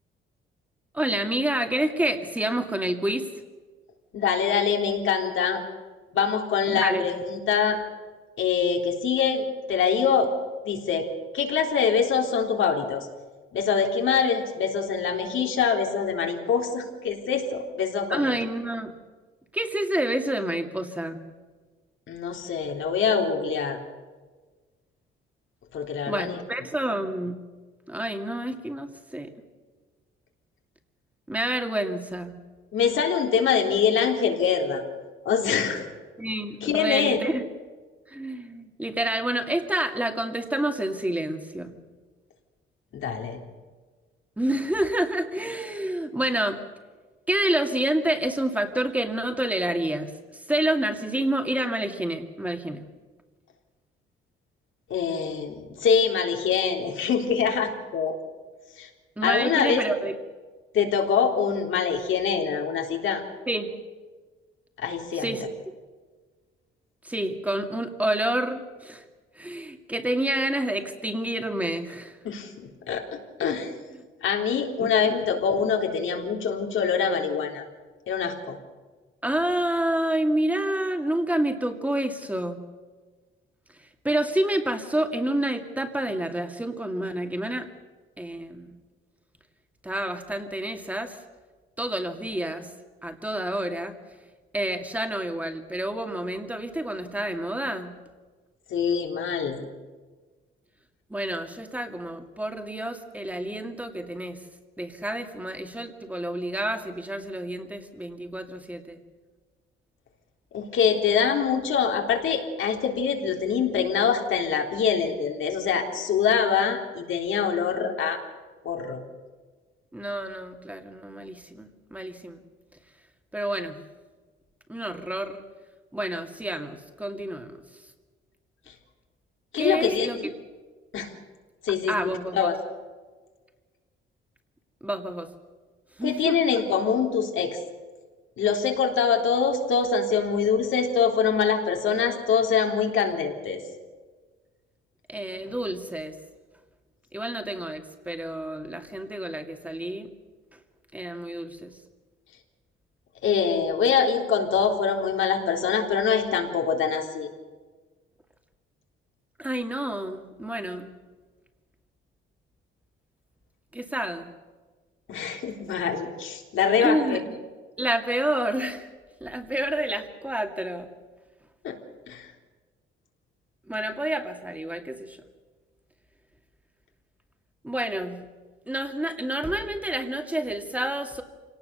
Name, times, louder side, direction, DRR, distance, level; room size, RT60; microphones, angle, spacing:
voice 1, 0.9-3.3 6.7-7.2 18.1-18.9 19.5-21.3 26.1-27.4 27.9-29.3 31.3-32.4 36.2-37.4 38.1-41.8 44.4-46.6 47.3-52.8 59.2-60.1 63.5-63.7 65.1-65.5 67.0-69.0 69.4-72.2 73.9-74.0 74.8-75.2 79.2-82.6 83.8-87.7 88.2-88.8 89.8-91.2 91.8-92.7 93.0-93.9 94.5-98.0 101.1-104.4 104.8-109.0 119.9-122.4 123.3-123.8 124.7-125.4 125.9-127.8 129.6-130.3 131.9-132.5 134.8-135.3 136.0-136.4 145.1-146.2 147.1-150.1 150.9-151.8 159.4-160.9 163.7-164.3 166.8-167.4 167.8-168.9 169.2-170.9 173.7-175.2 177.6-178.3 178.7-181.2, right 1 dB, 5° right, 5 dB, 2.4 m, -29 dB
voice 2, 4.1-5.6 6.1-7.8 8.4-10.3 10.7-11.1 11.3-13.1 13.5-18.3 22.1-23.8 25.7-26.4 32.7-34.8 35.3-35.9 36.6-37.2 42.9-43.4 54.9-58.1 58.8-58.9 59.2-59.8 60.7-63.2 64.8-65.3 72.3-73.7 74.2-77.6 78.1-78.6 98.7-99.6 110.5-118.2 118.6-119.0 129.5-130.2 130.9-131.1 131.6-132.6 136.0-137.6 138.4-143.6 153.2-157.3 165.1-167.2 171.6-171.8 172.1-172.3, left 6 dB, 70° left, 2 dB, 3.7 m, -24 dB
26.5 x 18.5 x 6.9 m, 1.4 s
cardioid pair, 120°, 21 cm